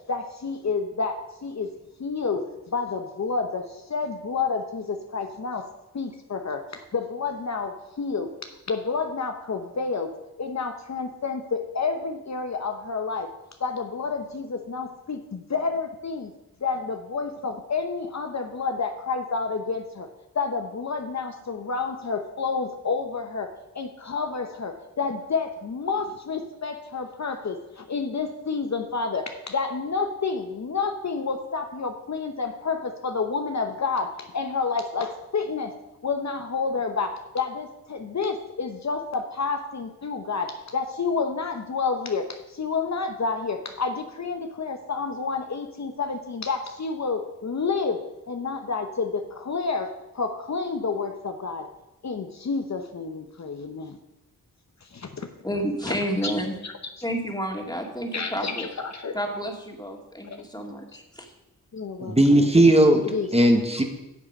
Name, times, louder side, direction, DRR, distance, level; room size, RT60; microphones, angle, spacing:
voice 1, 0.1-1.7 2.0-13.3 13.6-16.3 16.6-20.1 20.3-35.7 36.0-51.7 52.0-54.0 54.8-55.3 55.8-55.9 56.2-56.3 56.6-56.7 58.1-59.2 60.2-60.4 61.7-62.5 62.8-63.3, left 4 dB, 50° left, 6 dB, 0.9 m, -29 dB
voice 2, 55.4-56.5 57.0-58.7 59.1-61.3, equal, 10° left, 2 dB, 2.1 m, -30 dB
voice 3, 62.0-63.0 63.3-63.8, right 1 dB, 20° right, 4 dB, 1.4 m, -17 dB
8.4 x 7.2 x 5.4 m, 0.97 s
cardioid pair, 45°, 35 cm